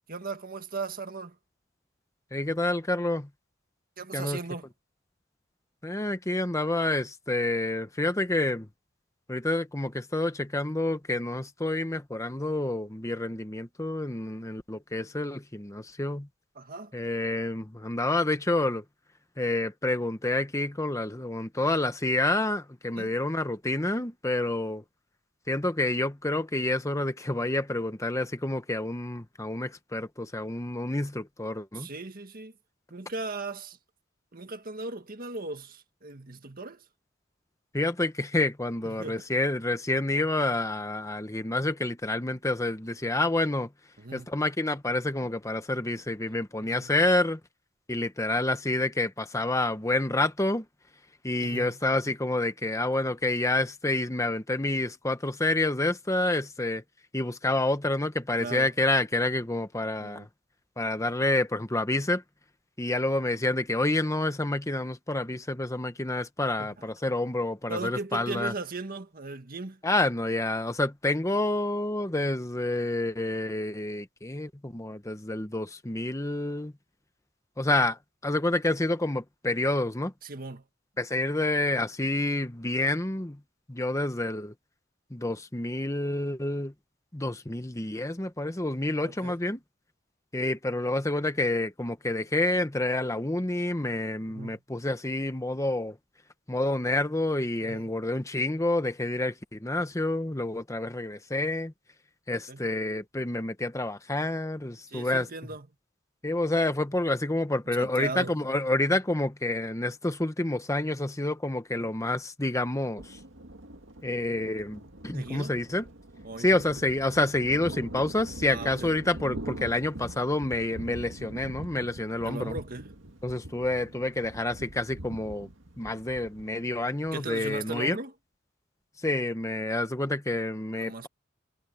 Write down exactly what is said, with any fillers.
¿Qué onda? ¿Cómo estás, Arnold? Hey, ¿qué tal, Carlos? ¿Qué ¿Qué andas andas? ¿Qué haciendo? cu- Eh, aquí andaba, este, fíjate que ahorita como que he estado checando que no estoy mejorando mi rendimiento en, en lo que es el gimnasio. Ajá. Eh, andaba, de hecho, lo- eh, pregunté aquí con la, con toda la C I A que me Ujú. diera una rutina, pero siento que yo creo que ya es hora de que vaya a preguntarle así como que a un, a un experto, o sea, a un, un instructor, ¿no? Sí, sí, sí. ¿Nunca has, nunca te han dado rutina los eh, instructores? Fíjate que cuando recién, recién iba a- al gimnasio que literalmente, o sea, decía, ah, bueno, Ujú. esta máquina parece como que para hacer bíceps y me ponía a hacer y literal así de que pasaba buen rato y yo Ujú. estaba así como de que, ah, bueno, ok, ya este, y me aventé mis cuatro series de esta, este, y buscaba otra, ¿no? Que parecía Claro. que era, que era que como para, para darle, por ejemplo, a bíceps. Y ya luego me decían de que, oye, no, esa máquina no es para bíceps, esa máquina es para, para hacer hombro o para ¿Cuánto hacer tiempo tienes espalda. haciendo el gym? Ah, no, ya, o sea, tengo desde, ¿qué? Como desde el dos mil, o sea, haz de cuenta que han sido como periodos, ¿no? Simón. Empecé a ir de así bien, yo desde el dos mil, dos mil diez, me parece, dos mil Ok. ocho más bien. Eh, pero luego se cuenta que como que dejé, entré a la uni, me, Ujú. me puse así modo, modo nerdo y Ujú. engordé un chingo, dejé de ir al gimnasio, luego otra vez regresé, Ok. este, pues, me metí a trabajar, Sí, estuve sí hasta, entiendo. sí, o sea, fue por, así como por, pero ahorita Choqueado. como, ahorita como que en estos últimos años ha sido como que lo más, digamos, eh, ¿cómo ¿Seguido? se dice? ¿O Sí, o sea, intenso? segui- o sea, seguido, sin pausas. Si Ah, ok. acaso ahorita, por, porque el año pasado me, me lesioné, ¿no? Me lesioné el ¿El hombro hombro. o qué? Entonces tuve, tuve que dejar así casi como más de medio ¿Qué año te de lesionaste el no ir. hombro? Sí, me das cuenta que me Nomás.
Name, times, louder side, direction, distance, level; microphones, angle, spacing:
voice 1, 0.1-1.4 4.0-4.6 16.6-16.9 23.0-23.1 31.7-32.5 32.9-33.8 34.3-36.9 38.8-39.2 44.0-44.3 46.6-46.9 51.4-51.8 58.4-58.7 60.0-60.3 66.6-66.9 67.7-69.8 80.2-80.6 89.0-89.4 94.3-94.6 97.6-97.9 102.5-102.6 104.9-105.7 107.7-108.3 115.1-115.5 116.2-116.6 118.5-118.9 122.2-122.9 127.1-128.1 130.7-131.1, right 3 dB, 50° right, 1.8 m, -38 dB
voice 2, 2.3-3.3 4.1-4.4 5.8-8.7 9.3-16.3 16.9-18.8 19.4-24.8 25.5-31.9 37.7-43.7 44.1-47.4 47.9-50.6 51.2-56.8 57.1-60.3 60.8-62.2 62.8-68.5 69.8-76.7 77.6-80.1 81.0-83.4 83.7-84.5 85.1-86.7 87.1-89.6 90.3-96.0 96.5-101.7 102.3-105.3 106.2-113.2 114.0-115.8 116.4-122.6 123.2-125.5 125.8-128.0 129.0-131.1, left 2 dB, 15° left, 1.1 m, -28 dB
Thunder, 113.0-127.8, right 1 dB, 75° right, 2.1 m, -43 dB
head